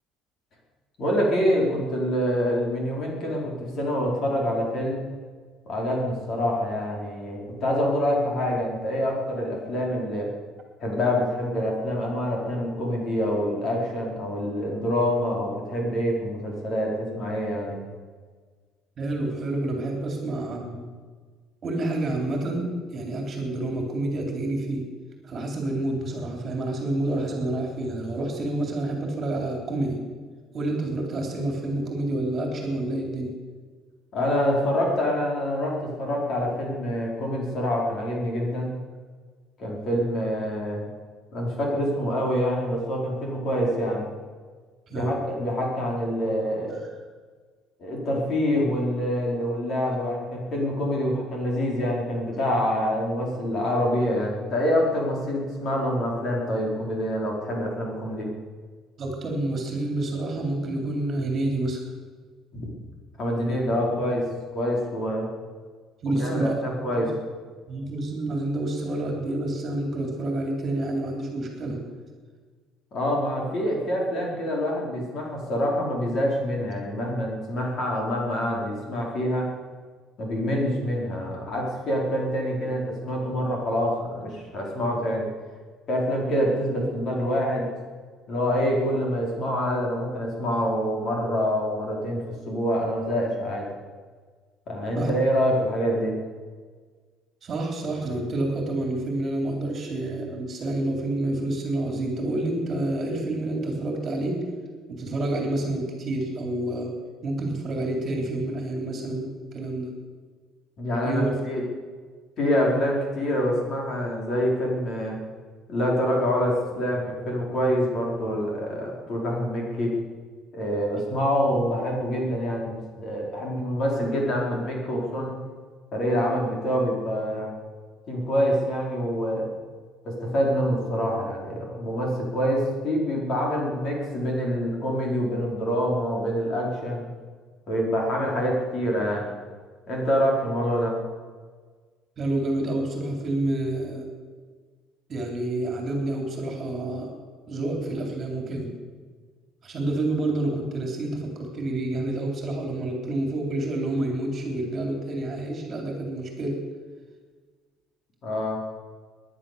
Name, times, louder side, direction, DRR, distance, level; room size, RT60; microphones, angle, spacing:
voice 1, 1.0-5.0 5.7-10.3 10.8-17.8 34.1-38.7 39.6-40.9 41.3-44.1 44.9-46.8 47.8-58.3 62.5-62.7 63.2-64.3 64.5-65.3 66.1-67.1 72.9-79.5 80.2-85.3 85.9-87.7 88.3-93.7 94.7-96.1 110.8-111.6 112.4-115.2 115.7-119.9 120.5-125.4 125.9-127.5 128.1-129.5 130.0-137.1 137.7-139.3 139.9-141.0 158.2-158.6, equal, 40° left, -1 dB, 4.6 m, -26 dB
voice 2, 19.0-20.9 21.6-24.8 25.2-30.0 30.5-33.3 44.9-45.2 46.7-46.8 59.0-61.8 66.0-67.1 67.7-71.8 94.9-95.1 97.4-104.4 104.9-106.9 107.2-109.9 111.0-111.4 142.2-144.0 145.1-147.1 147.5-148.7 149.6-156.6, right 2 dB, 30° right, 1 dB, 3.5 m, -28 dB
20.5 x 10.5 x 6.9 m, 1.5 s
cardioid pair, 155°, 0 cm